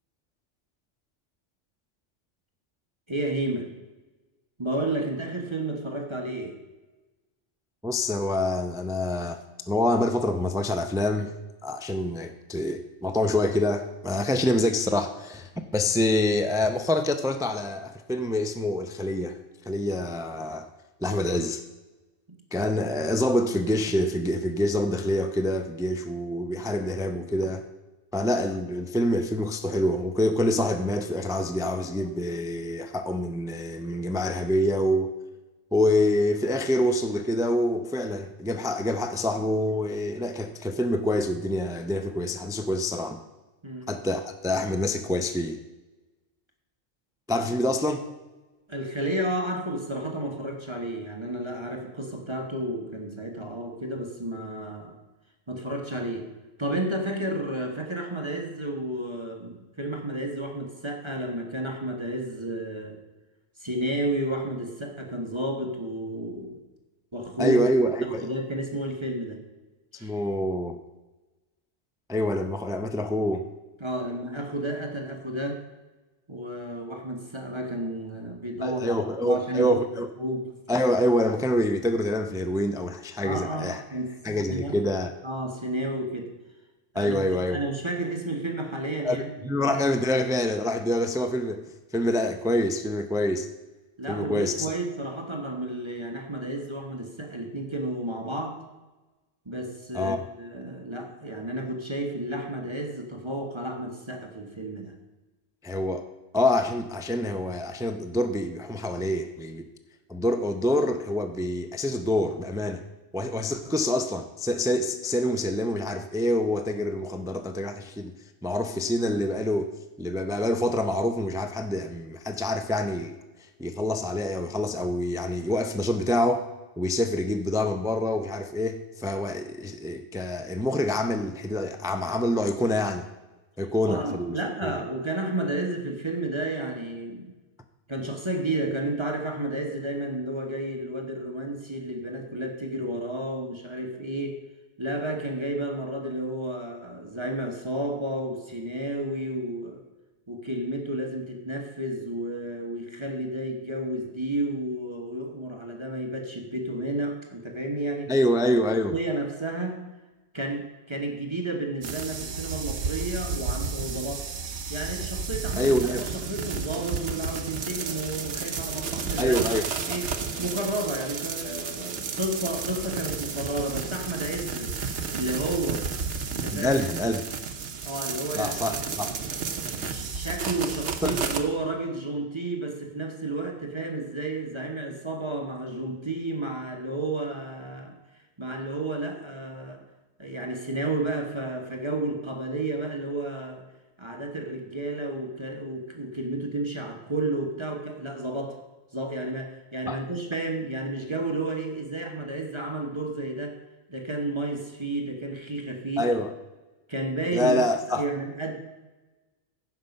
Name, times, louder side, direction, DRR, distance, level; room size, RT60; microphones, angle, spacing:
voice 1, 3.1-3.7 4.6-6.6 43.6-43.9 48.7-54.9 55.5-56.3 56.6-63.0 63.6-66.6 67.1-67.6 68.0-69.4 69.9-70.1 73.8-75.6 76.3-79.7 80.2-80.5 83.2-84.1 84.5-84.8 85.2-86.3 86.9-87.3 87.5-89.7 94.0-98.6 99.4-104.9 133.8-137.3 137.9-144.4 144.8-149.8 150.3-158.1 158.9-159.8 160.3-164.3 164.7-165.7 166.1-169.5 169.9-174.7 175.1-175.9 176.3-177.1 177.8-178.8 179.8-187.9 188.4-189.8 190.2-193.6 194.0-198.6 198.9-203.6 203.9-206.2 206.9-208.6, right 1 dB, 25° right, 2 dB, 1.3 m, -31 dB
voice 2, 7.8-9.4 9.7-11.3 11.6-19.4 19.7-20.7 21.0-21.6 22.5-27.6 28.1-35.1 35.7-43.2 43.9-45.6 47.3-48.0 67.4-68.3 70.0-70.8 72.1-73.4 78.6-80.1 80.7-83.8 84.2-85.1 86.9-87.6 89.0-91.6 91.9-93.5 94.1-94.7 99.9-100.2 105.6-106.1 106.3-109.7 110.1-112.8 113.1-118.1 118.4-119.7 120.0-123.1 123.6-126.4 126.8-133.0 133.6-134.4 134.6-134.7 158.1-158.9 165.6-166.1 169.2-170.0 176.5-177.3 178.3-179.1 181.0-181.3 199.9-200.0 206.0-206.3 207.3-208.0, left 1 dB, 5° right, 7 dB, 0.4 m, -26 dB
sound 1, 161.8-181.4, right 5 dB, 70° right, 1.2 m, -32 dB
15.5 x 6.0 x 5.3 m, 1.1 s
omnidirectional pair, 1.2 m